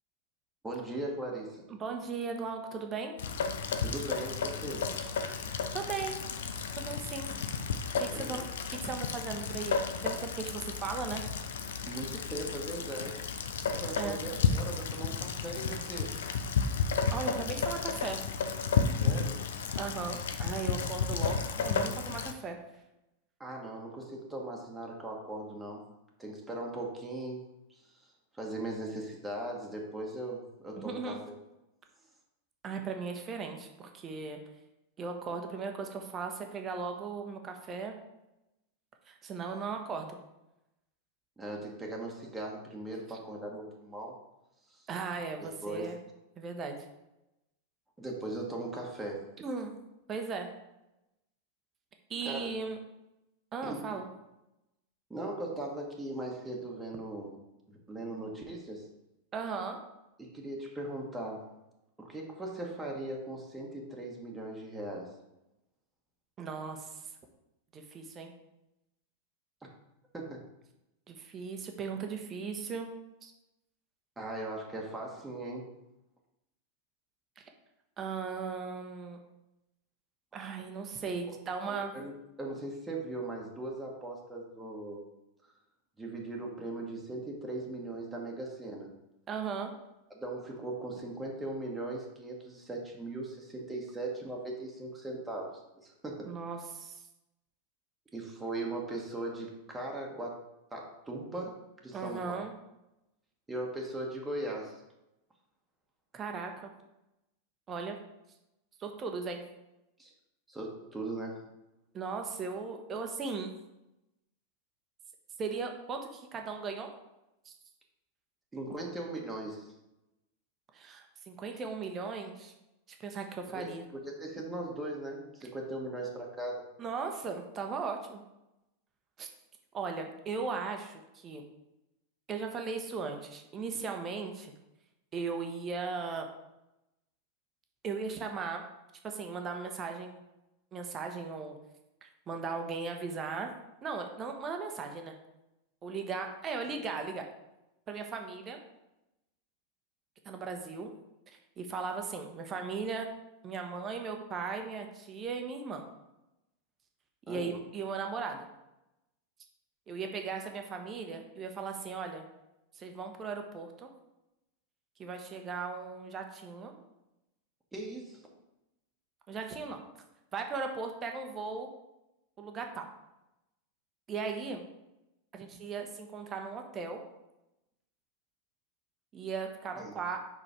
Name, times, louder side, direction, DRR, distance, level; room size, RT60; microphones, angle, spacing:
voice 1, 0.6-1.6 3.8-4.9 8.1-8.4 11.9-13.3 13.7-16.2 18.9-19.5 23.4-25.8 26.2-27.8 28.3-31.3 41.4-44.2 44.7-44.8 45.4-45.9 48.0-49.3 52.2-52.5 53.6-54.0 55.1-57.4 57.7-58.9 60.2-61.5 62.0-65.2 70.1-70.4 74.2-75.7 81.7-82.1 82.4-85.0 86.0-88.9 90.1-96.3 98.1-102.4 103.5-104.8 110.0-110.1 110.5-111.4 118.5-119.7 123.5-123.7 124.0-126.7 157.3-157.6 167.7-168.2 179.8-179.9, right 2 dB, 10° right, -1 dB, 1.4 m, -39 dB
voice 2, 1.7-3.2 5.7-6.2 6.8-7.3 8.0-11.2 14.0-14.2 17.1-18.2 19.8-22.6 30.8-31.2 32.6-34.4 35.0-37.9 39.1-40.2 44.9-46.0 46.4-46.8 49.4-49.8 50.1-50.5 52.1-52.8 53.5-54.1 59.3-59.8 66.4-67.0 67.7-68.3 71.1-72.9 73.2-73.3 77.4-77.5 78.0-79.2 80.3-81.9 89.3-89.7 96.2-97.0 101.9-102.5 106.1-106.7 107.7-108.0 108.8-109.4 111.9-113.5 115.4-116.9 117.4-117.5 120.7-122.5 122.9-123.8 126.8-128.2 129.2-129.3 129.7-131.4 132.3-134.5 135.1-136.3 137.8-138.6 139.0-140.1 140.7-141.6 142.0-143.5 143.8-145.1 145.8-147.2 147.9-148.6 150.2-150.9 151.3-153.1 153.4-155.8 157.3-158.5 159.9-162.2 162.8-163.9 165.0-166.7 169.3-169.8 170.3-171.7 172.4-172.9 174.1-174.6 175.3-177.0 179.1-180.2, right 5 dB, 25° right, 4 dB, 1.0 m, -37 dB
Rain, 3.2-22.3, left 6 dB, 60° left, 0.6 m, -32 dB
5.4 x 5.1 x 4.8 m, 0.91 s
figure-of-eight pair, 90°, 0 cm